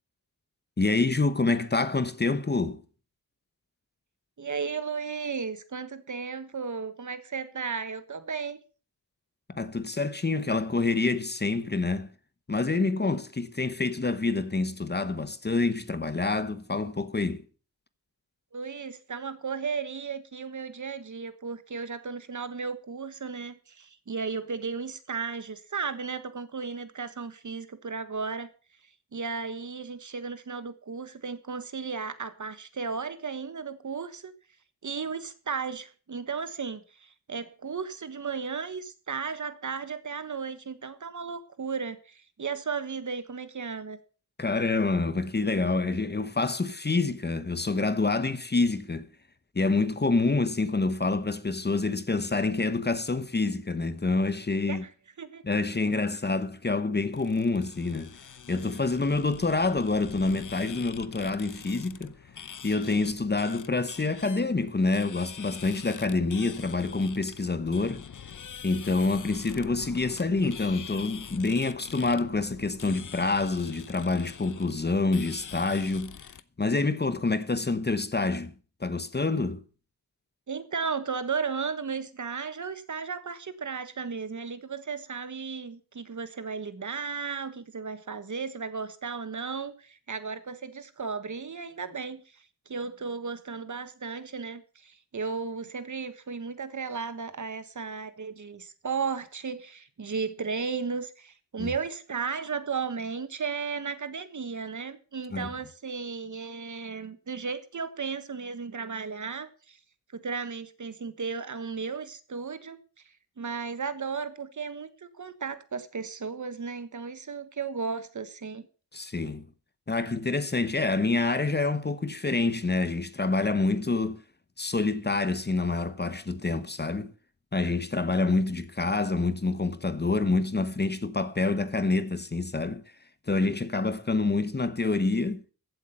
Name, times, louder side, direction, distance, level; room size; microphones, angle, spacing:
voice 1, 0.8-2.8 9.5-12.1 12.5-17.4 44.4-49.1 49.5-54.8 55.4-58.2 58.5-62.1 62.6-68.0 68.6-76.2 76.6-78.5 78.8-79.6 101.6-101.7 105.3-105.5 118.9-119.5 119.9-124.2 124.6-127.1 127.5-132.8 133.3-135.4, left 3 dB, 25° left, 1.0 m, -27 dB
voice 2, 4.4-8.6 18.5-28.5 29.1-34.3 34.8-44.0 54.7-54.9 55.2-55.4 80.5-109.8 110.1-112.8 113.4-118.7, right 5 dB, 50° right, 1.4 m, -35 dB
sound 1, 57.1-76.4, left 7 dB, 55° left, 0.8 m, -45 dB
15.0 x 8.3 x 5.8 m
wide cardioid pair, 120°, 37 cm